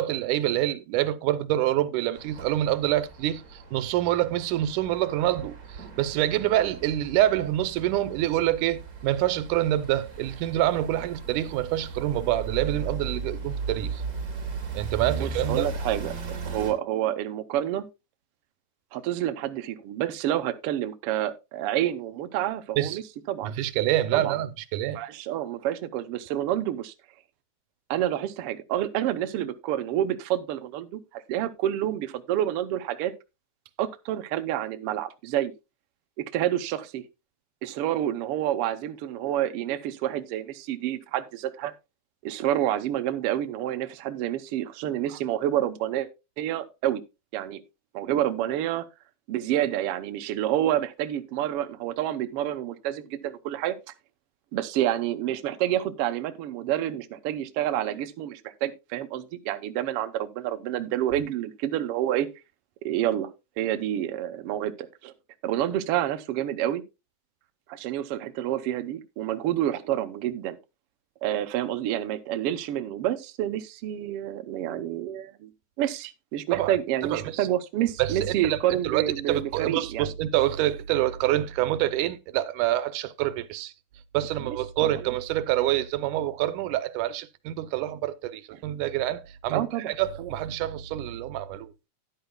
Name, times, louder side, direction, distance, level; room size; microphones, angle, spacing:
voice 1, 0.0-5.6 6.0-14.0 14.7-15.7 22.8-23.0 23.6-25.0 76.5-76.8 77.1-77.4 78.0-78.6 78.8-83.7 84.1-91.9, right 13 dB, 85° right, 2.2 m, -26 dB
sound 1, 2.1-16.7, right 4 dB, 35° right, 1.6 m, -37 dB
voice 2, 15.1-16.1 16.4-17.8 18.9-23.5 24.1-24.4 24.9-26.9 27.9-33.1 33.8-35.5 36.2-37.0 37.6-41.7 42.2-46.1 46.4-47.0 47.3-47.6 47.9-48.8 49.3-53.8 54.5-62.3 62.8-63.3 63.6-65.1 65.4-66.8 67.7-70.6 71.2-75.5 75.8-80.1 84.4-84.6 84.8-85.1 88.5-88.6 89.5-89.9 90.2-90.3, right 12 dB, 70° right, 1.4 m, -28 dB
13.0 x 10.5 x 2.2 m
omnidirectional pair, 3.5 m